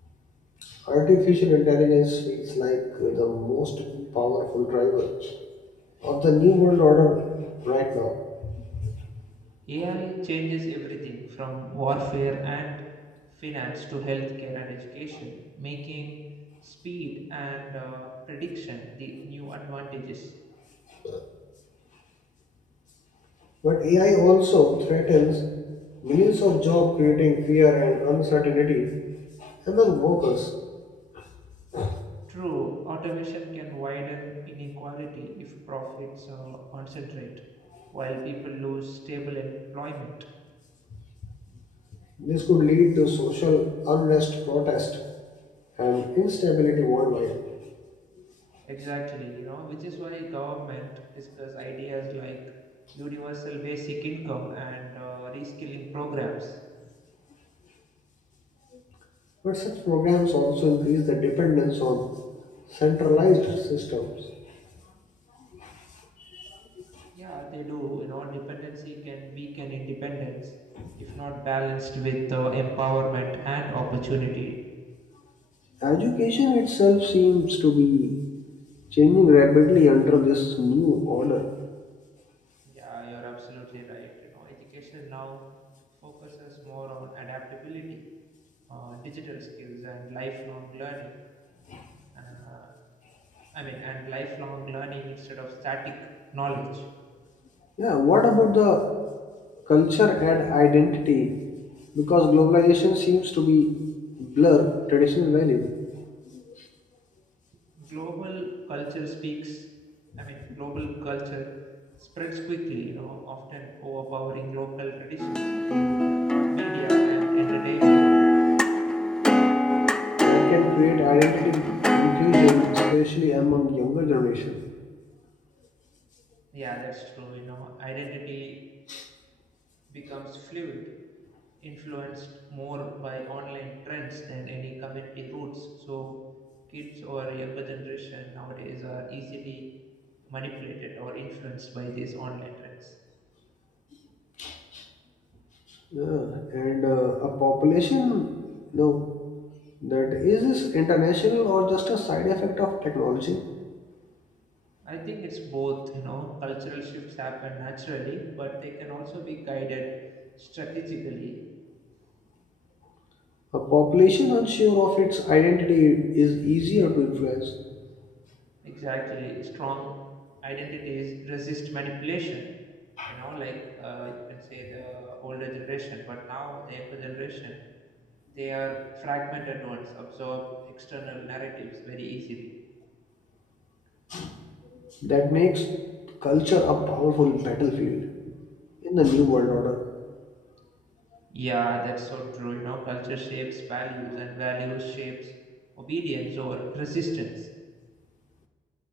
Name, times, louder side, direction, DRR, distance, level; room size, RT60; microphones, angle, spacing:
voice 1, 0.6-5.4 6.0-7.3 7.6-8.2 8.4-8.9 21.0-21.3 23.6-25.5 26.0-28.9 29.4-30.5 31.1-31.2 31.7-32.0 42.2-45.0 45.8-47.3 59.4-62.1 62.7-64.1 65.6-65.7 66.3-66.6 70.8-70.9 75.8-78.2 78.9-81.5 91.7-91.8 97.8-98.9 99.7-101.3 101.9-103.8 104.2-105.7 106.3-106.4 120.2-124.6 128.9-129.1 144.4-144.9 145.9-148.3 148.7-149.1 149.8-153.4 163.5-167.5 173.0-173.2 184.1-184.3 184.8-185.7 186.2-188.0 188.8-189.8, left 4 dB, 55° left, 3 dB, 1.1 m, -21 dB
voice 2, 9.7-12.8 13.4-16.2 16.6-20.3 32.3-37.3 37.9-40.1 48.6-52.4 52.9-56.6 67.1-70.5 71.0-74.5 82.7-85.4 86.0-88.0 88.7-91.1 92.1-92.7 93.5-96.0 96.3-96.9 107.8-109.6 110.2-111.5 112.0-116.0 116.5-118.1 126.5-128.6 129.9-130.8 131.6-136.2 136.7-139.6 140.3-142.9 154.8-159.9 160.4-161.4 168.6-169.9 170.4-172.5 173.1-177.6 178.4-180.5 180.8-182.5 191.3-195.3 195.8-197.5, right 3 dB, 50° right, 1 dB, 2.2 m, -34 dB
sound 1, 115.2-123.0, left 1 dB, 5° left, 0.3 m, -22 dB
20.0 x 11.0 x 2.4 m, 1.5 s
wide cardioid pair, 150°, 15 cm